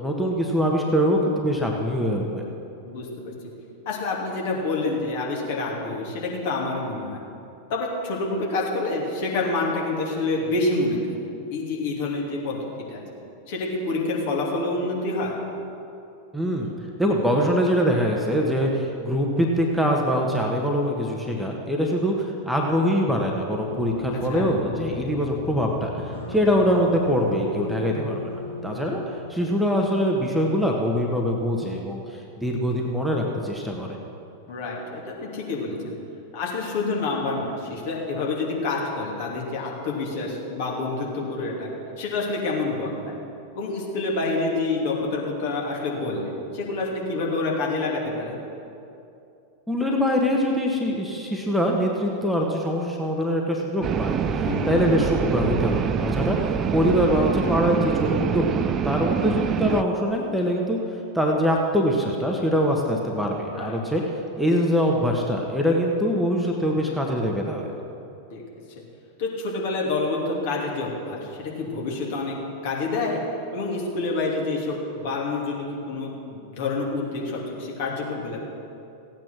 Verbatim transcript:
নতুন কিছু আবিষ্কারেও কিন্তু বেশ আগ্রহী হয়ে উঠবে। বুঝতে পারছি। আসলে আপনি যেটা বললেন যে আবিষ্কারে আগ্রহী, সেটা কিন্তু আমারও মনে হয়। তবে ছোট গ্রুপে কাজ করলে শেখার মানটা কিন্তু আসলে বেশি মনে থাকে। এই যে এই ধরনের যে পদ্ধতিটা আছে, সেটা কি পরীক্ষার ফলাফলেও উন্নতি হয়? হুম, দেখুন গবেষণায় যেটা দেখা গেছে যে গ্রুপ ভিত্তিক কাজ বা হচ্ছে হাতে কলমে কিছু শেখা এটা শুধু আগ্রহীই বাড়ায় না বরং পরীক্ষার আচ্ছা। ফলেও যে ইতিবাচক প্রভাবটা সেটা ওটার মধ্যে পড়বেই, কেউ ঠেকাইতে পারবে না। তাছাড়া শিশুরা আসলে বিষয়গুলা গভীরভাবে বোঝে এবং দীর্ঘদিন মনে রাখতে চেষ্টা করে। রাইট, এটা আপনি ঠিকই বলেছেন। আসলে শুধু নাম্বার নয়, শিশুরা এভাবে যদি কাজ করে তাদের যে আত্মবিশ্বাস বা বন্ধুত্ব গড়ে ওঠা, সেটা আসলে কেমন বদলায়? এবং স্কুলের বাইরে যে দক্ষতার কথা আসলে বললেন, সেগুলো আসলে কিভাবে ওরা কাজে লাগাতে পারে? স্কুলের বাইরে যদি শি শিশুরা নেতৃত্ব আর হচ্ছে সমস্যা সমাধানের একটা সুযোগ পায়, তাইলে বেশ উপকার হইতে পারে। তাছাড়া পরিবার বা হচ্ছে পাড়ার যে ছোট উদ্যোগগুলো, তার মধ্যে যদি তারা অংশ নেয়, তাইলে কিন্তু তাদের যে আত্মবিশ্বাসটা, সেটাও আস্তে, আস্তে বাড়বে। আর হচ্ছে এই যে, যে অভ্যাসটা, এটা কিন্তু ভবিষ্যতেও বেশ কাজে দেবে তাদের। ঠিক আছে। তো ছোটবেলায় দলবদ্ধ কাজের যে অভ্যাস, সেটা কি ভবিষ্যতে অনেক কাজে দেয়? এবং স্কুলের বাইরে যে এসব বাড়ানোর জন্য কি কোনো ধরনের উদ্যোগ সবচেয়ে বেশি কার্যকর বলে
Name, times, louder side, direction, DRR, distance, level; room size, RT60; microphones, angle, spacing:
voice 1, 0.0-2.4 16.3-16.7 17.0-29.0 29.3-34.0 49.7-54.2 54.7-60.8 61.1-64.0 64.4-67.7, equal, ahead, -1 dB, 1.3 m, -23 dB
voice 2, 3.8-7.2 7.7-11.0 11.5-12.6 12.9-13.0 13.5-15.3 24.3-24.5 34.5-35.9 36.3-41.7 42.0-43.1 43.5-48.3 54.4-54.8 63.5-63.8 68.3-68.4 69.2-72.4 72.6-73.2 73.5-78.5, left 3 dB, 50° left, -3 dB, 2.9 m, -27 dB
sound 1, 23.7-29.3, left 3 dB, 90° left, 2.4 m, -35 dB
sound 2, 53.8-59.8, right 7 dB, 30° right, 0.5 m, -25 dB
15.5 x 9.1 x 6.1 m, 2.7 s
figure-of-eight pair, 90°, 0 cm